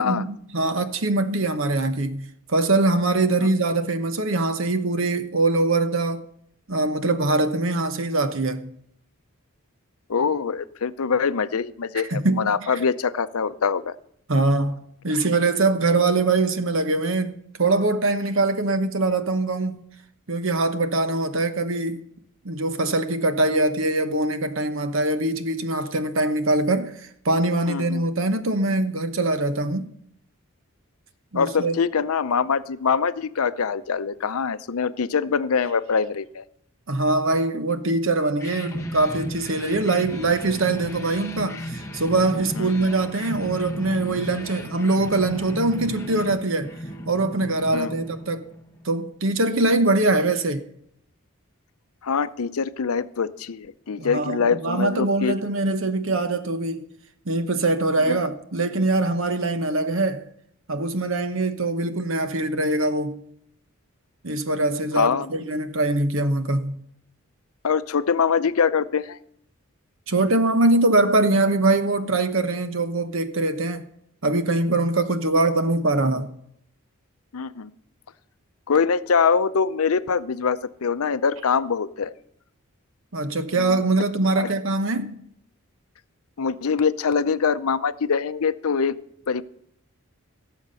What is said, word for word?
हाँ। हाँ, अच्छी मट्टी है हमारे यहाँ की। फसल हमारे इधर ही ज्यादा फेमस है, और यहाँ से ही पूरे ऑल ओवर द मतलब भारत में यहाँ से ही जाती है। ओह, फिर तो भाई मजे ही मजे हैं, मुनाफा भी अच्छा खासा होता होगा। हाँ, इसी वजह से अब घर वाले भाई उसी में लगे हुए हैं। थोड़ा बहुत टाइम निकाल के मैं भी चला जाता हूँ गाँव, क्योंकि हाथ बटाना होता है कभी। जो फसल की कटाई आती है या बोने का टाइम आता है, या बीच बीच में हफ्ते में टाइम निकाल कर पानी वानी हम्म देना हम्म। होता है ना, तो मैं घर चला जाता हूँ। और बस। सब ठीक है ना? मामा जी, मामा जी का क्या हाल चाल है? कहाँ है? सुने हो टीचर बन गए हैं प्राइमरी में। हाँ भाई, वो टीचर बन गए। काफी अच्छी सैलरी है। लाइफ लाइफ स्टाइल देखो भाई उनका। सुबह स्कूल में जाते हैं, और अपने वही लंच, हम लोगों का लंच होता है, उनकी छुट्टी हो जाती है, और वो अपने घर आ जाते हैं हम्म। तब तक। तो टीचर की लाइफ बढ़िया है वैसे। हाँ, टीचर की लाइफ तो अच्छी है। टीचर हाँ, की लाइफ मामा समझ तो लो बोल कि रहे थे मेरे से भी कि आ जा तू भी, यहीं पे सेट हो जाएगा। लेकिन यार हमारी लाइन अलग है। अब उसमें जाएंगे तो बिल्कुल नया फील्ड रहेगा वो। इस वजह से ज्यादा हाँ। फिर मैंने ट्राई नहीं किया वहाँ का। और छोटे मामा जी क्या करते हैं? छोटे मामा जी तो घर पर ही हैं अभी भाई। वो ट्राई कर रहे हैं, जॉब वॉब देखते रहते हैं। अभी कहीं पर उनका कुछ जुगाड़ बन नहीं पा रहा। हम्म हम्म। कोई नहीं, चाहो तो मेरे पास भिजवा सकते हो ना, इधर काम बहुत है। अच्छा, क्या मतलब तुम्हारा क्या काम है? मुझे भी अच्छा लगेगा, और मामा जी रहेंगे तो एक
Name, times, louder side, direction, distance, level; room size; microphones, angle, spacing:
voice 1, 0.0-6.2 6.7-8.7 12.1-12.7 14.3-19.8 20.3-22.0 22.4-29.9 31.3-31.7 36.9-46.7 47.1-48.5 48.8-50.6 54.0-56.9 57.3-60.3 60.7-63.2 64.2-66.8 70.1-73.8 74.2-76.3 83.1-85.2, right 2 dB, 60° right, 1.0 m, -23 dB
voice 2, 10.1-14.0 27.6-28.0 31.3-36.4 42.6-42.7 47.7-47.9 52.0-55.3 58.1-58.2 65.0-65.3 67.6-69.2 77.3-77.7 78.7-82.1 83.6-83.8 84.4-84.5 86.4-89.0 89.3-89.4, left 6 dB, 80° left, 0.6 m, -24 dB
sound 1, 38.4-48.9, equal, 15° left, 0.9 m, -35 dB
17.0 x 7.3 x 5.5 m
head